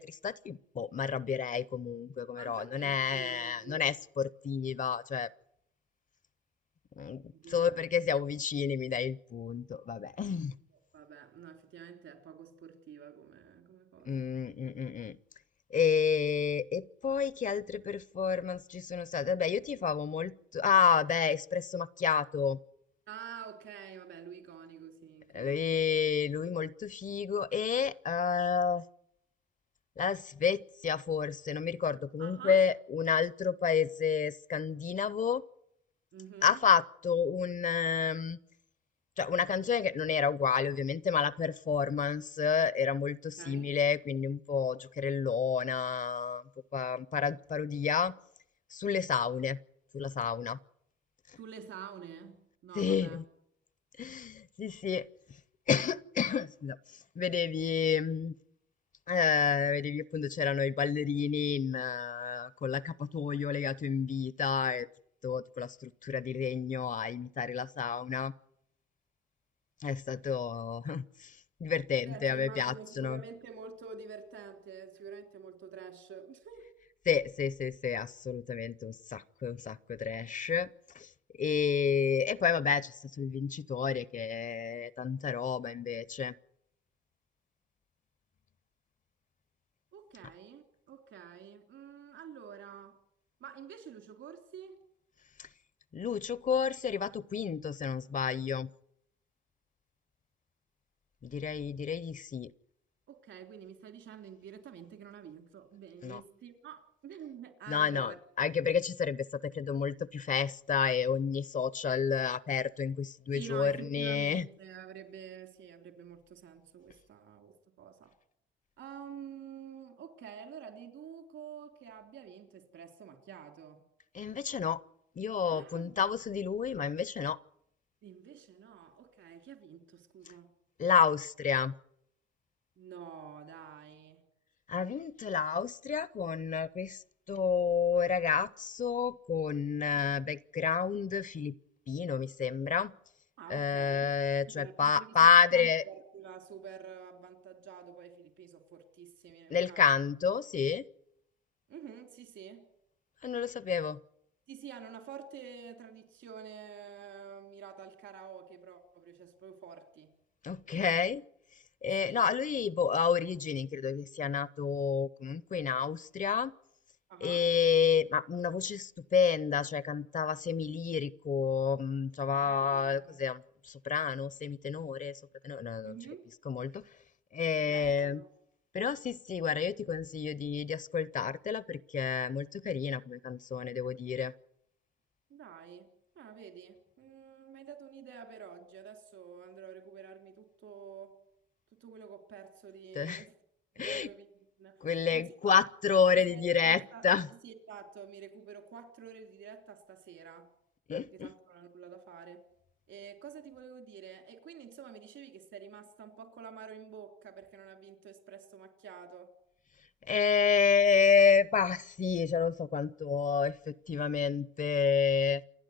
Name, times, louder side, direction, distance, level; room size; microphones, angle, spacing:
voice 1, 0.0-5.3 7.0-7.2 7.5-10.5 14.1-15.2 15.7-22.6 25.3-28.8 30.0-35.4 36.4-38.4 39.2-46.4 46.7-48.1 48.7-49.6 49.9-50.6 52.8-53.2 54.0-55.0 55.7-56.8 57.2-58.3 59.1-64.9 65.2-68.3 69.8-71.3 71.6-73.2 77.1-80.7 80.9-81.1 81.4-86.3 95.4-95.5 95.9-98.7 101.2-102.5 106.0-106.2 107.7-114.5 124.1-124.8 125.2-127.4 130.8-131.7 134.7-137.0 137.3-141.5 141.9-142.9 143.5-145.8 149.5-150.8 153.2-154.0 160.4-161.2 161.8-166.5 167.2-176.0 176.5-176.8 177.3-178.2 178.7-184.3 192.9-193.3 193.8-194.1 194.8-197.3 200.9-201.3 210.1-215.4, left 6 dB, 40° left, 0.7 m, -30 dB
voice 2, 2.4-3.9 7.3-7.7 10.9-14.3 23.1-25.8 32.2-32.6 36.1-36.6 43.4-43.7 51.4-53.2 72.1-76.7 89.9-93.0 93.4-94.8 103.1-108.2 113.3-118.1 118.8-123.8 125.5-125.9 128.0-130.5 132.8-134.2 143.4-144.1 144.5-149.8 151.7-152.7 154.5-160.1 161.8-162.2 167.1-167.4 172.3-173.2 175.8-176.3 177.6-178.3 185.3-185.9 186.2-191.1 191.7-193.3 193.8-194.3 194.6-194.8 195.1-195.6 196.2-200.5 201.1-202.5 202.9-209.3, right 7 dB, 75° right, 3.6 m, -48 dB
28.5 x 10.0 x 9.5 m
cardioid pair, 90°, 20 cm